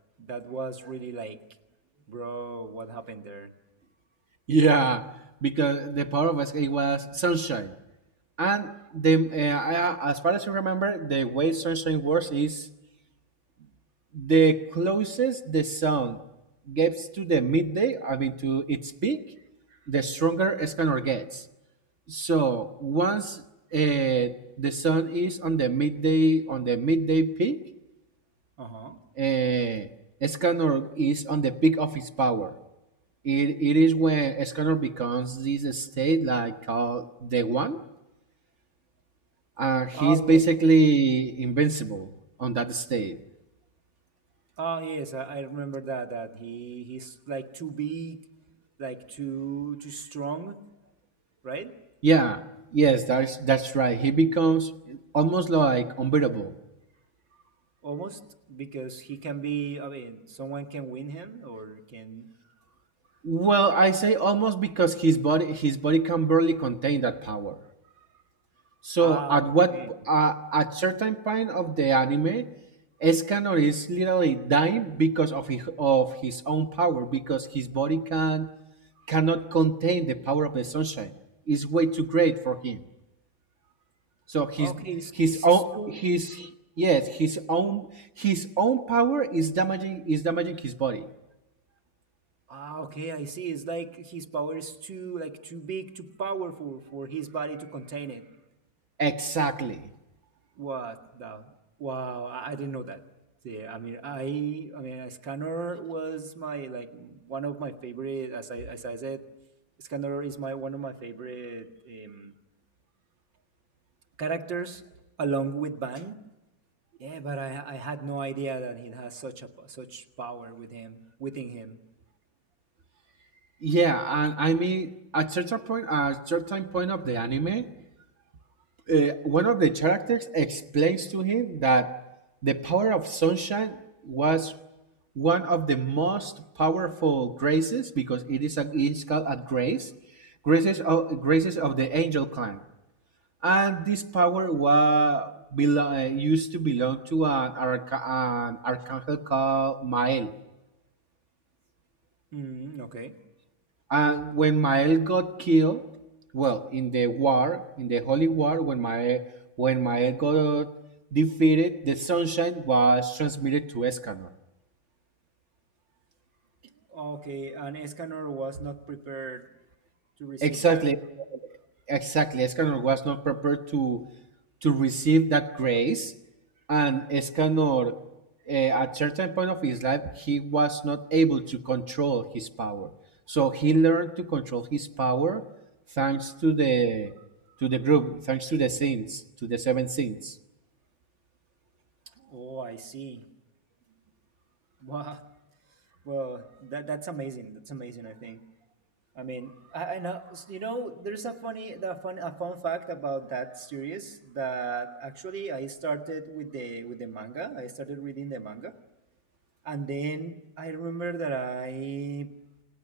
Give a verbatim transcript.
That was really like, bro, what happened there? Yeah, because the power of escape was sunshine, and the uh, I, as far as I remember, the way sunshine works is the closest the sun gets to the midday, I mean to its peak, the stronger Escanor gets. So once uh, the sun is on the midday on the midday peak, Uh huh. uh, Escanor is on the peak of its power. It, it is when Escanor becomes this state like called the one, and he's Okay. basically invincible on that state. Oh yes, I, I remember that that he he's like too big, like too too strong, right? Yeah, yes, that's that's right. He becomes almost like unbeatable. Almost because he can be. I mean, someone can win him or can. Well, I say almost because his body his body can barely contain that power. So Ah, at okay. what uh, at certain point of the anime, Escanor is literally dying because of his, of his own power because his body can cannot contain the power of the sunshine. It's way too great for him. So his Okay, it's, his it's own so. his yes his own his own power is damaging is damaging his body. Ah, okay, I see. It's like his power is too like too big, too powerful for his body to contain it. Exactly. What the? Wow, I I didn't know that. Yeah, I mean, I, I mean, Scanner was my like one of my favorite. As I as I said, Scanner is my one of my favorite um, characters, along with Van. Yeah, but I I had no idea that he has such a such power with him within him. Yeah, and I mean at certain point at certain point of the anime, uh, one of the characters explains to him that the power of sunshine was one of the most powerful graces because it is a, it is called a grace, graces of graces of the angel clan, and this power was belo- used to belong to an, arca- an archangel called Mael. Mm, okay. And when Mael got killed, well, in the war, in the Holy War, when Mael, when Mael got defeated, the sunshine was transmitted to Escanor. Okay, and Escanor was not prepared to receive that. Exactly, exactly. Escanor was not prepared to to receive that grace, and Escanor, uh, at certain point of his life, he was not able to control his power. So he learned to control his power thanks to the to the group, thanks to the saints, to the seven saints. Oh, I see. Wow. Well, that that's amazing. That's amazing. I think. I mean, I, I know. You know, there's a funny, the fun, a fun fact about that series that actually I started with the with the manga. I started reading the manga, and then I remember that I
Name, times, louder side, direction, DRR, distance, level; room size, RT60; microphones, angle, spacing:
voice 1, 0.2-1.4 2.1-3.5 19.7-19.8 28.6-29.0 39.9-40.5 44.6-48.2 48.8-50.6 51.4-51.7 57.8-58.2 58.5-62.3 69.0-69.9 84.6-85.9 92.5-98.3 100.6-103.0 103.4-109.2 109.8-112.3 114.2-114.9 115.2-116.2 117.0-121.8 152.3-153.1 166.9-169.4 170.2-170.8 192.2-193.3 194.8-195.2 196.0-198.4 199.2-208.7 209.6-212.3, right 5 dB, 80° right, 5 dB, 2.7 m, -35 dB
voice 2, 4.5-5.1 5.4-7.7 8.4-12.7 14.1-16.2 16.7-19.2 19.9-21.4 22.1-23.4 23.7-27.6 29.2-29.9 30.2-32.6 33.2-37.8 39.6-42.1 42.4-43.2 52.0-52.4 52.7-56.5 63.2-67.6 68.8-72.5 73.0-78.5 79.1-81.1 81.5-82.8 84.3-84.8 85.2-85.7 86.0-86.5 86.8-87.9 88.2-91.1 99.0-99.9 123.6-127.7 128.9-132.0 132.4-133.8 134.0-134.5 135.2-136.3 136.6-139.9 140.4-142.6 143.4-150.3 153.9-155.8 156.3-159.3 159.6-160.7 161.1-164.3 170.4-171.0 171.3-171.4 171.9-174.0 174.6-176.1 176.7-178.0 178.5-182.9 183.3-185.4 186.0-187.1 187.6-190.3, right 4 dB, 45° right, 8 dB, 1.3 m, -24 dB
29.0 x 27.5 x 6.8 m, 1.0 s
omnidirectional pair, 2.0 m